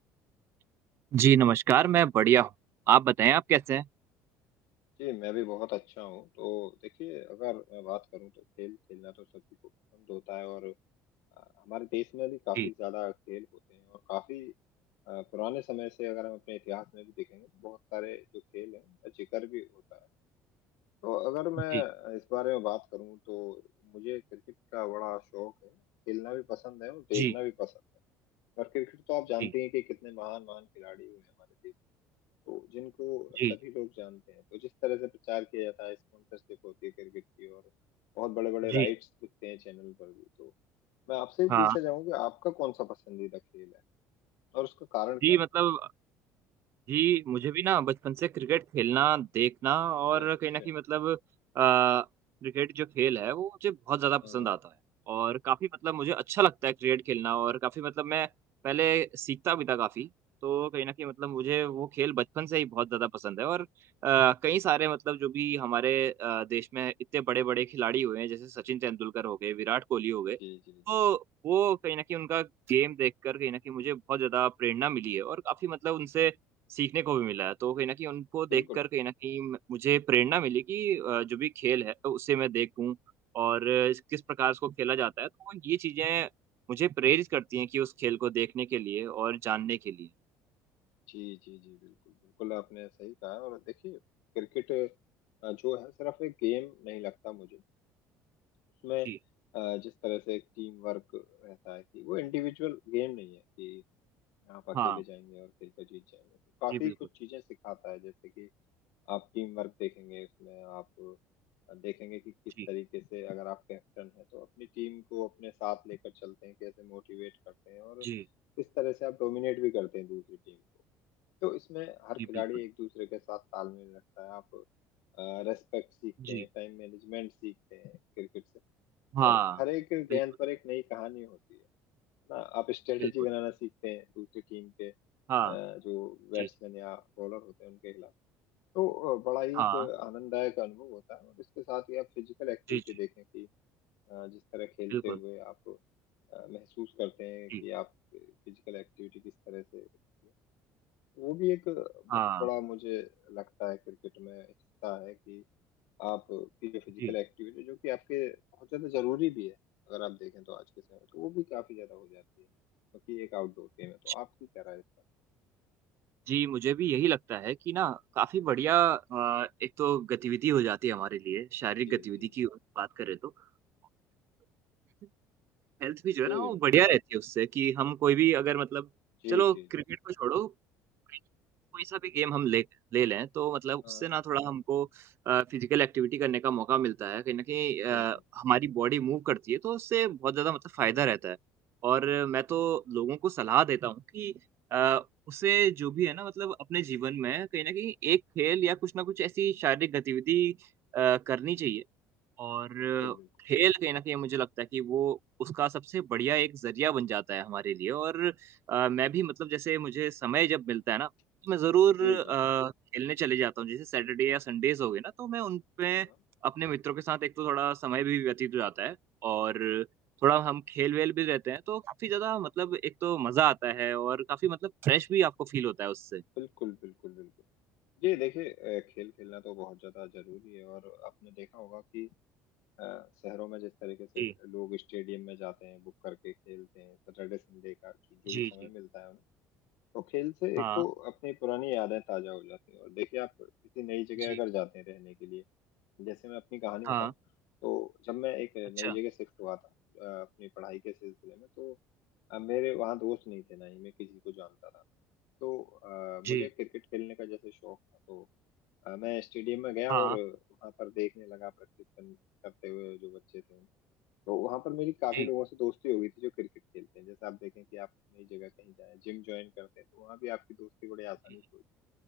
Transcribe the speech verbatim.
जी, नमस्कार, मैं बढ़िया हूँ। आप बताएँ आप कैसे हैं? जी, मैं भी बहुत अच्छा हूँ। तो देखिए, अगर मैं बात करूँ तो खेल खेलना तो सभी को पसंद होता है और अ, हमारे देश में भी काफ़ी जी, ज़्यादा खेल होते हैं और काफ़ी अ, पुराने समय से अगर हम अपने इतिहास में भी देखेंगे तो बहुत सारे जो खेल हैं, उनका ज़िक्र भी होता है। तो अगर जी, मैं इस बारे में बात करूँ तो मुझे क्रिकेट का बड़ा शौक है, खेलना भी पसंद है और जी, देखना भी पसंद है। और क्रिकेट तो आप जी, जानते हैं कि कितने महान-महान खिलाड़ी हुए हैं हमारे देश में। तो जिनको जी, सभी लोग जानते हैं। तो जिस तरह से प्रचार किया जाता है, स्पॉन्सरशिप होती है क्रिकेट की और बहुत बड़े-बड़े जी, राइट्स दिखते हैं चैनल पर भी। तो मैं आपसे भी हाँ। पूछना चाहूँगा कि आपका कौन-सा पसंदीदा खेल है और उसका कारण जी, क्या है? मतलब जी, मुझे भी ना बचपन से क्रिकेट खेलना, देखना और कहीं न अच्छा। कहीं मतलब अ, क्रिकेट जो खेल है, वो मुझे बहुत ज़्यादा पसंद हाँ, आता है। और काफ़ी मतलब मुझे अच्छा लगता है क्रिकेट खेलना और काफ़ी मतलब मैं पहले सीखता भी था काफ़ी। तो कहीं न कहीं मतलब मुझे वो खेल बचपन से ही बहुत ज़्यादा पसंद है और अ, कई सारे मतलब जो भी हमारे अ, देश में इतने बड़े-बड़े खिलाड़ी हुए हैं, जैसे सचिन तेंदुलकर हो गए, विराट कोहली हो गए, जी, जी, जी। तो वो कहीं न कहीं उनका गेम देखकर कहीं न कहीं मुझे बहुत ज़्यादा प्रेरणा मिली है और काफ़ी मतलब उनसे सीखने को भी मिला है। तो कहीं न कहीं उनको बिल्कुल। देखकर कहीं न कहीं म मुझे प्रेरणा मिली कि अ, जो भी खेल है उसे मैं देखूँ और किस प्रकार उसको खेला जाता है। तो ये चीज़ें मुझे प्रेरित करती हैं कि उस खेल को देखने के लिए और जानने के लिए। जी, जी, जी, बिल्कुल, बिल्कुल आपने सही कहा और देखिए क्रिकेट अ, जो है सिर्फ़ एक गेम नहीं लगता मुझे। उसमें जी, अ, जिस तरह से एक टीम वर्क रहता है कि वो इंडिविजुअल गेम नहीं है कि आप हाँ। अकेले जाएँगे और खेल कर जीत जाएँगे। तो जी, काफ़ी कुछ बिल्कुल। चीज़ें सिखाता है जैसे कि आप टीम वर्क देखेंगे उसमें आप अ, देखेंगे कि किस जी, तरीके से अगर आप कैप्टन हैं तो अपनी टीम को अपने साथ लेकर चलते हैं, कैसे मोटिवेट करते हैं और जी, किस तरह से आप डोमिनेट भी करते हैं दूसरी टीम को। तो इसमें हर जी, खिलाड़ी बिल्कुल। एक-दूसरे के साथ तालमेल रखता है। आप अ, रिस्पेक्ट सीखते हैं, जी, टाइम मैनेजमेंट सीखते हैं क्रिकेट से और हाँ। हर एक गेंद बिल्कुल, पर एक नई कहानी होती है। ना आप स्ट्रैटेजी बिल्कुल। बनाना सीखते हैं दूसरी टीम के हाँ। अ, जो जी, बैट्समैन या बॉलर होते हैं उनके खिलाफ। तो अ, बड़ा ही एक हाँ। आनंददायक अनुभव होता है और इसके साथ ही आप फिजिकल जी, एक्टिविटी जी, देखें कि अ, जिस तरह खेलते बिल्कुल। हुए आप अ, महसूस करते हैं जी, कि आप फिजिकल एक्टिविटी किस तरह से होती है। वो भी एक बहुत हाँ। बड़ा मुझे लगता है क्रिकेट में हिस्सा है कि आप की जो फिजिकल जी, एक्टिविटी जो कि आपके बहुत ज़्यादा ज़रूरी भी है, अगर आप देखें तो आज के समय में, तो वो भी काफ़ी ज़्यादा हो जाती है, क्योंकि एक आउटडोर गेम है। तो आपकी क्या राय है इस पर? जी, मुझे भी यही लगता है कि ना काफ़ी बढ़िया अ, एक तो गतिविधि हो जाती है हमारे लिए, शारीरिक जी, जी। गतिविधि की बात करें तो। हेल्थ भी जो है ना वो जी, बढ़िया रहती है उससे कि हम कोई भी अगर मतलब जी, चलो जी, जी। क्रिकेट को छोड़ो, कोई कोई सा भी गेम हम ले ले लें तो मतलब उससे हाँ, ना थोड़ा हमको अ, फिज़िकल एक्टिविटी करने का मौका मिलता है। कहीं न कहीं जी, अ, जी। हमारी बॉडी मूव करती है तो उससे बहुत ज़्यादा मतलब फ़ायदा रहता है। और मैं तो लोगों को सलाह देता हूँ कि अ, उसे जो भी है ना मतलब अपने जीवन में कहीं न कहीं एक खेल या कुछ ना कुछ ऐसी शारीरिक गतिविधि अ, करनी चाहिए। और बिल्कुल, बिल्कुल। खेल कहीं न कहीं मुझे लगता है कि वो उसका सबसे बढ़िया एक ज़रिया बन जाता है हमारे लिए और अ, मैं भी मतलब जैसे मुझे समय जब मिलता है ना, तो मैं ज़रूर जी, जी। अ, खेलने चले जाता हूँ। जैसे सैटरडे या संडेज़ हो गए ना, तो मैं उन पे हाँ, अपने मित्रों के साथ एक तो थोड़ा समय भी व्यतीत हो जाता है और थोड़ा हम खेल-वेल भी रहते हैं, तो काफ़ी ज़्यादा मतलब एक तो मज़ा आता है और काफ़ी मतलब फ्रेश भी आपको फ़ील होता है उससे। बिल्कुल, बिल्कुल, बिल्कुल। जी, देखिए अ, खेल खेलना तो बहुत ज़्यादा ज़रूरी है और आपने देखा होगा कि अ, शहरों में जिस तरीके से जी। लोग स्टेडियम में जाते हैं, बुक करके खेलते हैं, सैटरडे संडे का जो भी जी, समय जी। मिलता है उन्हें, तो खेल से एक हाँ। तो अपनी पुरानी यादें ताज़ा हो जाती हैं और देखिए आप किसी नई जगह जी। अगर जाते हैं रहने के लिए, जैसे मैं अपनी कहानी बताऊँ, हाँ। तो जब मैं एक नई अच्छा। जगह शिफ्ट हुआ था अ, अपनी पढ़ाई के सिलसिले में, तो अ, मेरे वहाँ दोस्त नहीं थे, ना ही मैं किसी को जानता था। तो अ, जी। मुझे क्रिकेट खेलने का जैसे शौक था, तो अ, मैं स्टेडियम में गया और हाँ। वहाँ पर देखने लगा प्रैक्टिस करन करते हुए जो बच्चे थे। तो वहाँ पर मेरी काफ़ी जी। लोगों से दोस्ती हो गई थी जो क्रिकेट खेलते हैं। जैसे आप देखें कि आप नई जगह कहीं जाएँ, जिम जॉइन करते हैं, तो वहाँ भी आपकी दोस्ती बड़ी आसानी जी। से हो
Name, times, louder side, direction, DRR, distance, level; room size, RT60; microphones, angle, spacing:
voice 1, 1.1-2.5 2.9-3.9 12.6-12.7 21.7-21.8 27.1-27.3 29.4-29.5 33.4-33.6 38.7-38.9 41.5-41.8 45.2-45.9 46.9-51.2 51.5-52.1 52.4-54.6 55.1-58.3 58.6-60.1 60.4-63.7 64.0-70.4 70.9-76.3 76.7-83.0 83.3-86.3 86.7-90.1 99.1-99.2 104.7-105.0 106.7-106.9 112.6-112.7 118.0-118.2 122.3-122.4 126.3-126.4 129.1-129.6 130.1-130.2 133.0-133.1 135.3-135.6 136.3-136.5 139.6-139.9 142.7-142.8 144.9-145.2 147.5-147.6 152.1-152.5 157.0-157.1 164.1-164.2 166.3-173.3 175.8-178.9 179.3-180.5 181.1-181.2 181.7-182.7 182.9-191.4 191.8-194.3 194.7-200.6 200.9-201.8 202.4-203.2 203.5-211.1 211.4-216.1 216.4-219.0 219.2-219.9 220.2-226.2 234.2-234.3 238.3-238.5 240.6-240.8 244.3-244.4 246.9-247.1 248.8-249.0 256.2-256.5 259.9-260.2 265.1-265.3, right 11 dB, 45° right, 0.9 m, -29 dB
voice 2, 5.0-8.3 8.6-9.1 9.9-10.7 11.4-14.5 15.1-18.2 18.5-20.0 21.0-24.4 24.7-25.7 26.1-27.7 28.6-31.2 31.6-31.7 32.5-37.6 38.2-39.0 39.4-40.5 41.1-43.7 44.5-45.4 50.1-50.3 50.6-50.7 54.2-54.5 70.4-70.8 78.5-78.8 91.1-92.1 92.4-94.0 94.4-94.9 95.4-97.6 98.8-99.1 99.5-103.8 104.5-106.2 106.6-108.5 109.1-111.2 111.7-112.3 112.7-117.3 117.7-118.1 118.6-120.6 121.4-124.6 125.2-128.4 129.2-131.6 132.3-134.9 135.4-138.1 138.7-143.1 143.3-143.5 144.1-145.8 146.3-149.9 151.2-154.5 154.8-155.4 156.0-158.4 158.7-159.6 159.9-160.6 160.9-162.2 163.1-164.3 164.6-164.8 171.9-172.0 176.2-176.6 179.2-179.6 183.8-184.1 187.9-188.2 202.8-203.3 212.0-212.2 226.4-227.3 228.0-232.1 232.8-237.9 238.2-239.2 239.9-243.3 243.8-245.4 246.0-247.1 247.6-249.6 249.9-251.8 252.3-254.8 255.4-257.8 258.1-258.3 258.8-260.4 260.6-261.5 262.0-262.2 262.4-263.7 264.3-266.5 266.7-267.9 268.2-269.7 269.9-271.6, left 19 dB, 85° left, 2.1 m, -37 dB
open air
cardioid pair, 160°, 6 cm